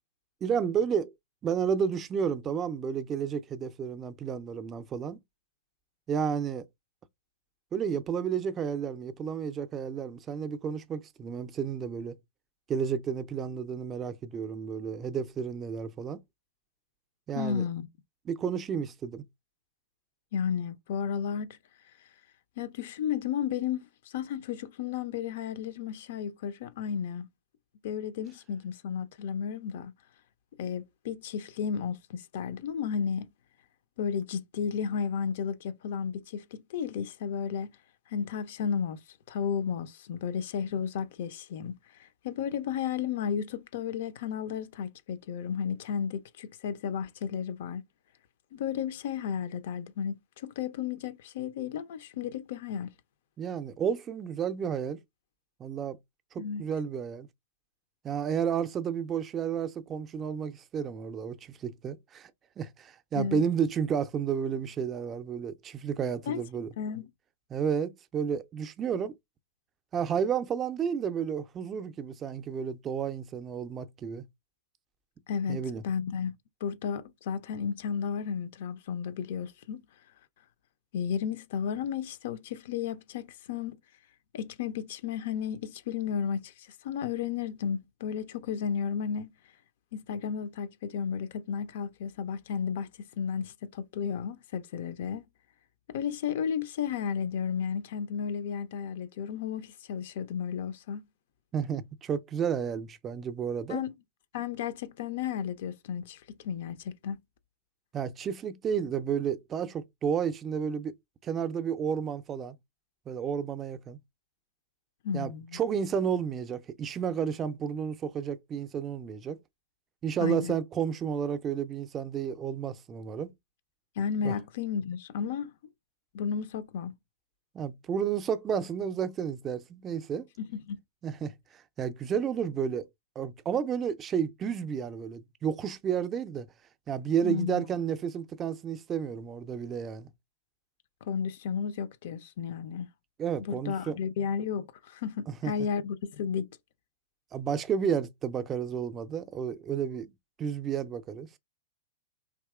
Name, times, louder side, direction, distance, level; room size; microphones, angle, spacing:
voice 1, 0.4-1.1 1.4-5.2 6.1-6.7 7.7-12.2 12.7-16.2 17.3-17.6 18.3-19.2 53.4-55.0 55.6-56.0 56.3-57.3 58.0-62.3 62.6-66.7 67.5-69.1 69.9-74.2 75.5-75.8 101.5-103.8 107.9-111.0 111.2-112.5 113.1-114.0 115.1-119.4 120.0-123.3 124.2-124.3 127.5-130.3 131.0-131.3 131.8-132.9 133.2-136.5 136.9-140.1 143.2-144.0 145.3-145.5 147.3-150.1 150.4-151.3, right 7 dB, 25° right, 0.4 m, -31 dB
voice 2, 17.3-17.9 20.3-21.6 22.6-27.3 27.8-29.9 30.6-33.3 34.0-37.7 38.1-39.0 39.3-41.7 42.0-47.8 48.5-52.9 56.4-56.6 63.2-63.4 66.3-66.4 66.8-67.1 75.3-75.6 75.8-76.3 76.6-79.8 80.9-83.8 84.3-89.3 89.9-92.9 93.2-95.2 95.9-101.0 103.7-103.9 104.3-107.2 115.0-115.6 120.2-120.5 124.0-125.5 126.1-126.9 130.4-130.8 137.2-137.6 141.0-142.9 143.4-146.5, left 7 dB, 60° left, 0.4 m, -33 dB
3.5 x 2.8 x 2.3 m
hypercardioid pair, 110°, 0 cm